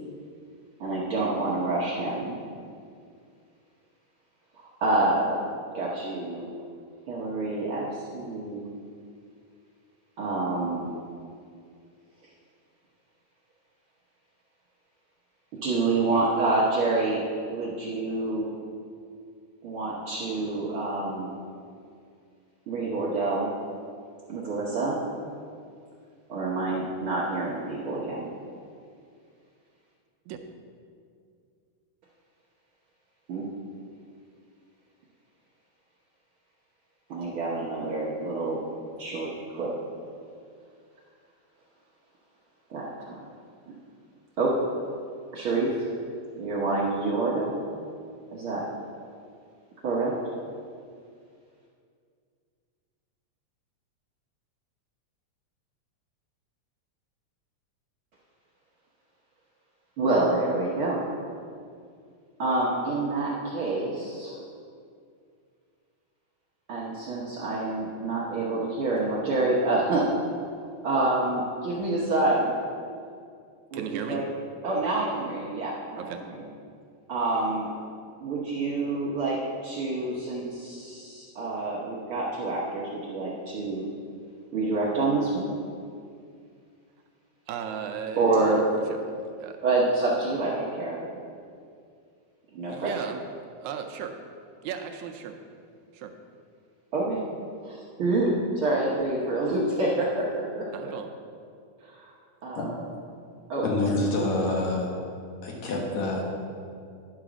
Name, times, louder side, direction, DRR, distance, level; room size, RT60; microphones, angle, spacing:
voice 1, 0.8-2.3 4.6-5.4 5.7-6.5 7.1-8.7 10.2-11.0 15.6-17.2 17.5-18.5 19.6-21.4 22.7-23.5 24.3-25.0 26.3-28.3 33.3-33.4 37.1-38.6 39.0-39.7 42.7-43.2 43.7-43.8 44.4-44.5 45.3-45.7 46.3-47.5 48.3-48.6 49.8-50.1 60.0-61.0 62.4-64.4 66.7-70.1 70.8-72.5 73.7-74.2 74.6-76.5 77.1-77.7 78.2-83.9 84.5-85.5 88.2-88.6 89.6-91.2 92.5-92.9 96.9-97.2 97.6-100.6 101.8-102.1 102.4-102.7 103.5-103.6, right 2 dB, 60° right, -5 dB, 1.4 m, -27 dB
voice 2, 73.7-74.2 76.0-76.2 87.5-89.6 92.6-93.2 93.6-94.2 94.6-95.4 95.9-96.1 100.7-101.1, right 7 dB, 80° right, 5 dB, 1.9 m, -36 dB
voice 3, 103.6-104.9 105.4-106.2, left 2 dB, 70° left, -1 dB, 2.6 m, -27 dB
10.5 x 4.9 x 6.1 m, 2.3 s
omnidirectional pair, 3.4 m